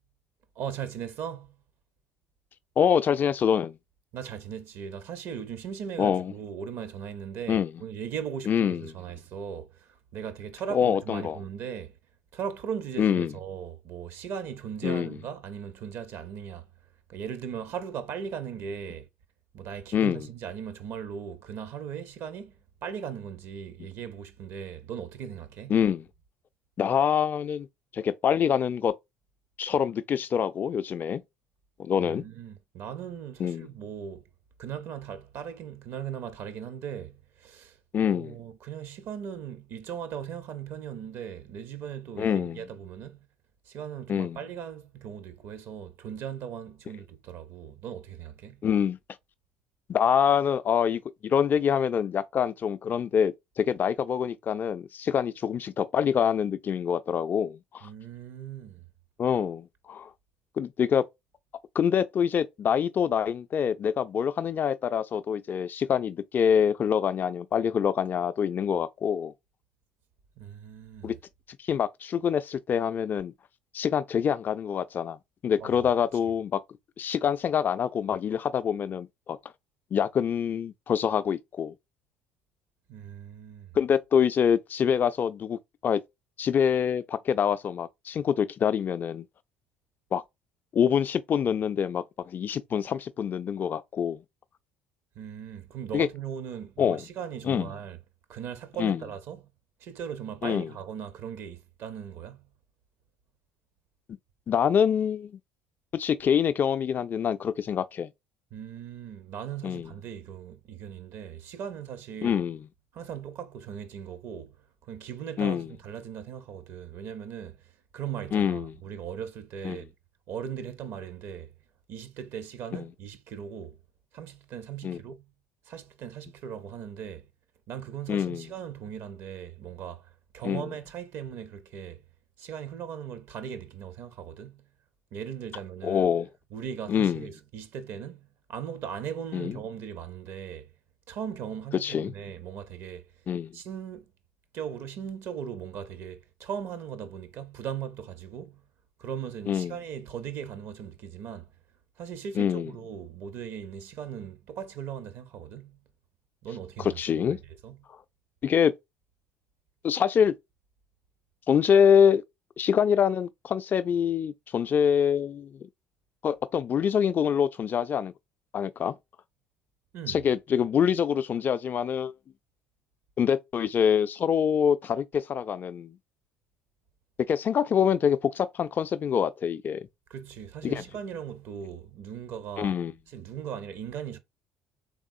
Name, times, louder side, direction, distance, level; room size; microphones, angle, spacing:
voice 1, 0.6-1.5 4.1-12.0 12.3-16.7 17.1-19.1 19.5-22.6 22.8-25.7 32.0-34.2 34.6-37.8 38.0-43.2 43.7-48.6 57.8-58.8 70.4-71.1 75.6-75.9 82.9-83.7 95.2-98.0 98.3-99.4 99.8-102.4 108.5-112.4 112.9-114.5 114.9-119.8 120.3-121.5 121.9-123.8 124.1-125.2 125.7-127.3 127.7-132.0 132.4-134.6 135.1-136.1 136.5-140.7 141.1-143.1 143.5-144.1 144.5-148.6 149.0-151.5 152.0-155.8 156.4-157.0 157.3-157.4 157.6-157.8 169.9-170.2 180.1-182.7 183.1-184.2, right 8 dB, 55° right, 0.7 m, -38 dB
voice 2, 2.8-3.8 6.0-6.3 7.5-7.7 8.5-8.9 10.7-11.4 13.0-13.3 14.8-15.2 19.9-20.3 25.7-26.1 26.8-27.7 27.9-28.9 29.6-31.2 31.8-32.2 33.4-33.7 37.9-38.4 42.2-42.7 44.1-44.4 48.6-49.0 49.9-57.9 59.2-60.1 60.6-61.0 61.8-69.3 71.0-71.1 71.6-73.3 73.7-76.6 77.0-79.4 79.9-81.7 83.7-86.0 86.4-89.3 90.1-90.2 90.7-94.2 95.9-96.1 96.8-97.0 97.4-97.7 98.8-99.0 100.4-100.7 104.5-105.3 105.9-108.1 109.6-109.9 112.2-112.7 115.4-115.7 118.3-118.8 119.6-119.8 122.7-122.9 124.8-125.0 128.1-128.5 130.4-130.7 135.8-136.3 136.9-137.3 139.3-139.6 141.8-142.1 143.3-143.6 149.5-149.8 152.3-152.7 157.0-157.4 158.4-158.7 159.8-160.3 161.5-162.2 162.6-165.7 166.2-168.1 168.5-169.0 170.1-172.1 173.2-176.0 177.3-179.9 180.6-180.8 182.6-182.9, left 8 dB, 40° left, 0.4 m, -25 dB
3.6 x 3.6 x 2.5 m
figure-of-eight pair, 60°, 5 cm